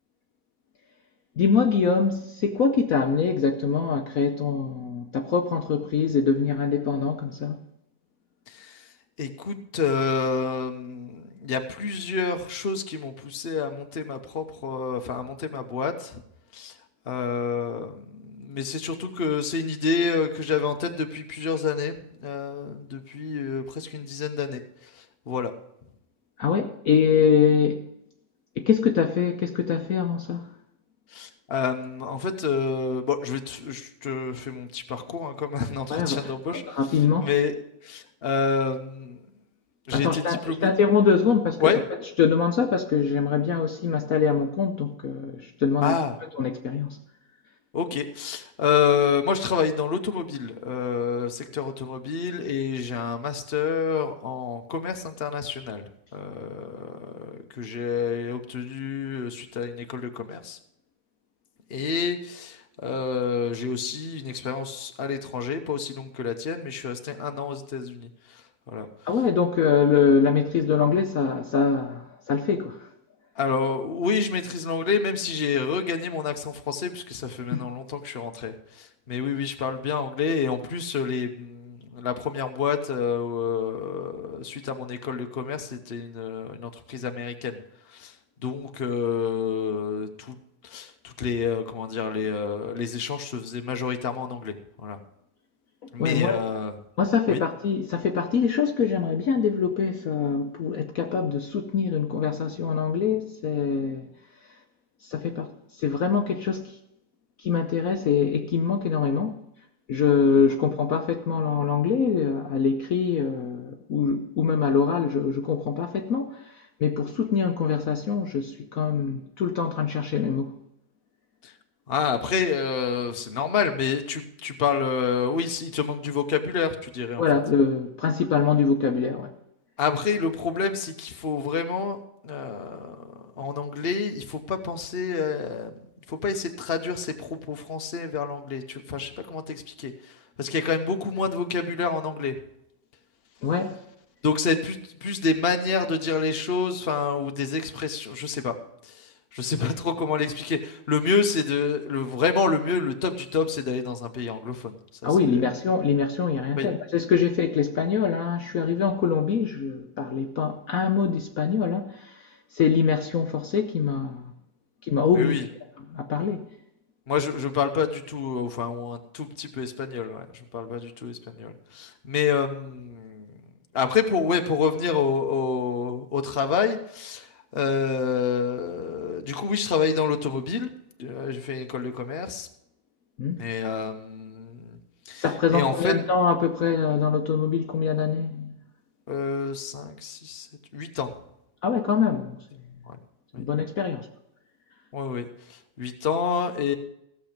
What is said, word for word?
Dis-moi, Guillaume, c'est quoi qui t'a amené exactement à créer ton, ta propre entreprise et devenir indépendant comme ça? Écoute, euh, il y a plusieurs choses qui m'ont poussé à monter ma propre, euh, enfin à monter ma boîte. Euh, mais c'est surtout que c'est une idée euh, que j'avais en tête depuis plusieurs années, euh, depuis euh, presque une dizaine d'années. Voilà. Ah ouais? Et, et qu'est-ce que t'as fait? Qu'est-ce que t'as fait avant ça? Euh, en fait, euh, bon, je vais te, je te fais mon petit parcours hein, comme un Ouais, entretien d'embauche, rapidement. mais euh, j'ai Attends, je été t'in- je diplômé. t'interromps deux secondes parce que en Ouais? fait, je te demande ça parce que j'aimerais bien aussi m'installer à mon compte, donc euh, je te demande un petit peu Ah, ton expérience. ok. Euh, moi, je travaille dans l'automobile, euh, secteur automobile, et j'ai un master en commerce international euh, que j'ai obtenu suite à une école de commerce. Et euh, j'ai aussi une expérience à l'étranger, pas aussi longue que la tienne, mais je suis resté un an aux États-Unis. Voilà. Ah ouais, donc euh, le- la maîtrise de l'anglais, ça, ça, ça le fait quoi. Alors, oui, je maîtrise l'anglais, même si j'ai regagné mon accent français, puisque ça fait maintenant longtemps que je suis rentré. Mais oui, oui, je parle bien anglais, et en plus, les, la première boîte, euh, euh, suite à mon école de commerce, c'était une, une entreprise américaine. Donc, euh, tout- toutes les, euh, comment dire, les, euh, les échanges se faisaient majoritairement en anglais. Voilà. Ouais, Mais, moi, euh, moi ça fait oui. partie, ça fait partie des choses que j'aimerais bien développer, ça, pour être capable de soutenir une conversation en anglais, c'est, ça fait par- c'est vraiment quelque chose qui, qui m'intéresse et, et qui me manque énormément. Je, je comprends parfaitement l'an- l'anglais, euh, à l'écrit euh, ou, ou même à l'oral, je, je comprends parfaitement, mais pour soutenir une conversation, je suis quand même tout le temps en train de chercher mes mots. Ah, après, euh, c'est normal, mais tu, tu parles. Euh, oui, il te manque du vocabulaire, tu dirais en Voilà, fait. euh, principalement du vocabulaire, ouais. Après, le problème, c'est qu'il faut vraiment, euh, en anglais, il faut pas penser, euh, il faut pas essayer de traduire ses propos français vers l'anglais. Tu, enfin, je sais pas comment t'expliquer, parce qu'il y a quand même beaucoup moins de vocabulaire en anglais. Ouais, Donc, ça va être plus, plus des manières de dire les choses, enfin, ou des expressions. Je sais pas. Je sais pas trop comment l'expliquer. Le mieux, c'est de, le, vraiment le mieux, le top du top, c'est d'aller dans un pays anglophone. Ça, ah oui, c'est, l'immersion, l'immersion, il n'y a rien à oui. faire. C'est ce que j'ai fait avec l'espagnol, hein. Je suis arrivé en Colombie, je parlais pas un mot d'espagnol, hein. C'est l'immersion forcée qui m'a qui m'a Oui, obligé oui. à parler. Moi, je, je parle pas du tout, euh, enfin, ou un tout petit peu espagnol, ouais. Je parle pas du tout espagnol. Mais euh, après, pour, ouais, pour revenir au, au- au travail, euh, du coup, oui, je travaille dans l'automobile. Euh, J'ai fait une école de commerce. Hmm. Et, euh, Ça et représente en combien de fait, temps à peu près euh, dans l'automobile, combien d'années? euh, cinq, six, sept, huit ans. Ah ouais, quand même, c'est Ouais, c'est une oui. bonne expérience. Oui, oui. huit ans. Et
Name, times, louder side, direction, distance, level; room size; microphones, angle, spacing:
voice 1, 1.4-7.6 26.4-27.8 28.6-30.5 35.9-36.2 36.5-37.3 39.9-41.7 42.2-46.0 46.4-47.0 69.1-72.8 77.5-77.6 96.0-96.4 97.0-104.1 105.0-105.5 105.8-106.7 107.4-109.3 109.9-116.4 116.8-120.6 127.2-129.3 143.4-143.8 155.0-162.1 162.5-164.3 164.9-165.4 165.9-166.4 183.2-183.4 185.2-188.6 191.6-192.4 193.4-194.1, left 6 dB, 60° left, 1.2 m, -24 dB
voice 2, 8.5-8.8 9.2-16.2 16.5-16.7 17.1-24.6 24.9-25.5 31.1-36.8 37.2-37.5 37.8-39.2 39.9-40.7 41.6-41.8 45.8-46.2 47.7-60.6 61.7-68.4 68.7-68.9 73.4-87.6 87.9-88.1 88.4-90.4 90.6-94.5 94.8-95.0 95.9-96.7 97.3-97.4 121.4-121.5 121.9-127.2 129.8-132.0 132.2-135.7 136.1-142.4 144.2-148.5 148.8-155.1 156.6-156.7 165.1-165.5 167.1-173.4 173.7-177.3 177.5-180.7 181.0-182.5 183.4-184.8 185.1-185.2 185.5-185.9 189.1-190.5 190.7-191.2 192.9-193.0 193.3-193.4 194.9-196.7, left 6 dB, 40° left, 1.1 m, -28 dB
16.0 x 7.1 x 5.2 m
omnidirectional pair, 1.8 m